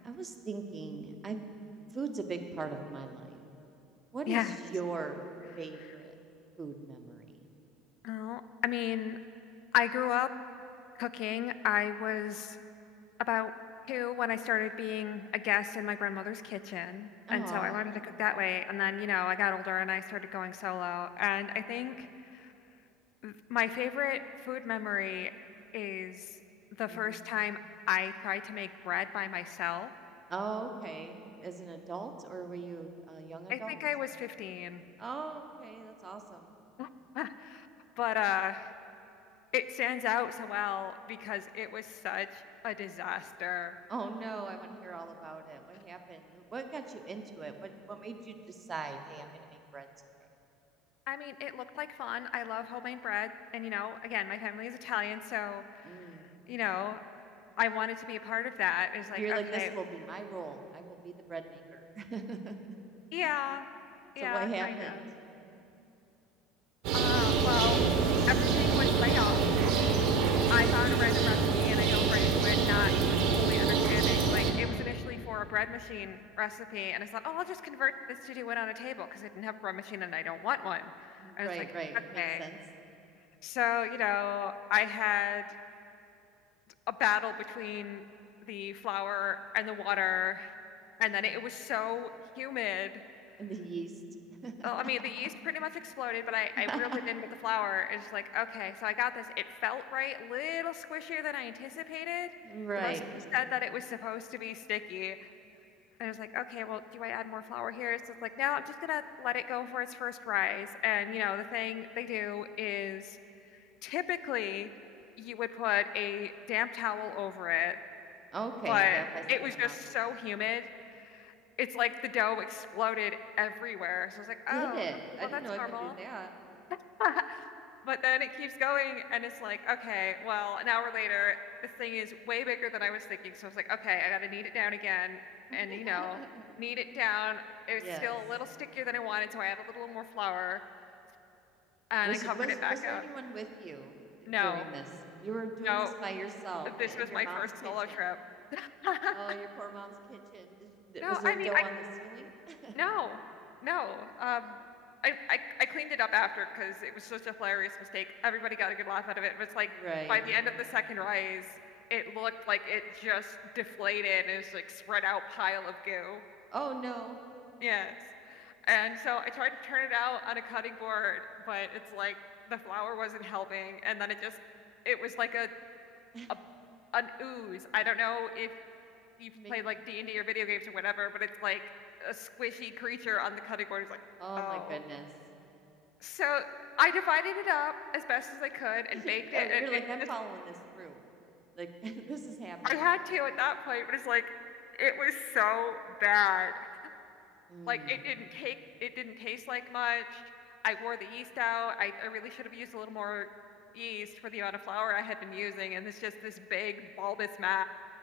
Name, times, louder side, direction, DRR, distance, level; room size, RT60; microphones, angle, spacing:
voice 1, 0.0-1.5 1.9-3.4 4.1-5.2 5.6-6.1 6.6-7.5 17.3-17.8 26.9-27.2 30.3-33.8 35.0-36.5 43.9-49.9 55.8-56.3 59.1-62.6 63.2-63.3 64.2-65.0 81.2-82.6 93.4-93.9 94.4-94.7 96.7-96.8 102.4-103.1 118.3-119.2 119.6-119.7 120.0-120.1 124.5-126.3 135.5-136.4 137.7-138.1 142.0-144.9 145.2-148.0 149.1-151.7 152.0-152.7 159.6-160.2 166.5-167.2 176.1-176.3 179.3-179.5 184.2-185.1 188.9-191.0 191.6-192.6 197.5-198.0, right 4 dB, 20° right, 6 dB, 0.6 m, -40 dB
voice 2, 4.3-4.6 8.0-9.2 9.7-10.3 11.0-12.6 13.3-13.5 13.9-22.5 23.2-25.3 25.7-26.3 26.8-27.6 27.9-29.9 33.5-34.8 36.8-36.9 37.1-37.7 38.0-38.7 39.5-43.8 51.1-56.2 56.5-57.0 57.6-59.7 63.1-63.7 64.2-65.0 66.9-67.8 68.3-69.4 70.5-72.9 73.4-81.5 82.2-82.4 83.4-85.5 86.9-88.0 88.5-90.5 91.0-92.1 92.4-92.9 94.6-99.2 99.6-102.3 102.8-102.9 103.3-105.2 106.0-113.2 113.8-114.7 115.2-117.8 118.7-119.0 119.3-120.7 121.0-124.8 125.3-125.9 127.0-127.4 127.8-131.4 131.8-135.2 135.5-136.2 136.6-137.4 137.7-140.6 141.9-142.4 142.6-143.0 144.3-144.6 145.6-145.9 146.7-148.2 148.5-149.2 151.0-151.6 152.7-153.2 153.6-154.6 155.0-159.7 160.1-161.4 161.9-166.2 167.6-168.0 168.3-171.2 171.5-172.1 172.5-174.3 174.9-175.5 176.9-178.5 179.2-181.6 182.0-183.9 184.4-184.8 186.0-186.5 186.8-189.8 192.6-194.2 194.8-196.5 197.7-198.6 198.8-200.2 200.6-203.3 203.7-207.6, left 13 dB, 60° left, 14 dB, 0.3 m, -33 dB
sound 1, 66.8-74.5, right 5 dB, 65° right, 1.0 m, -26 dB
9.0 x 5.8 x 7.9 m, 2.7 s
cardioid pair, 155°, 0 cm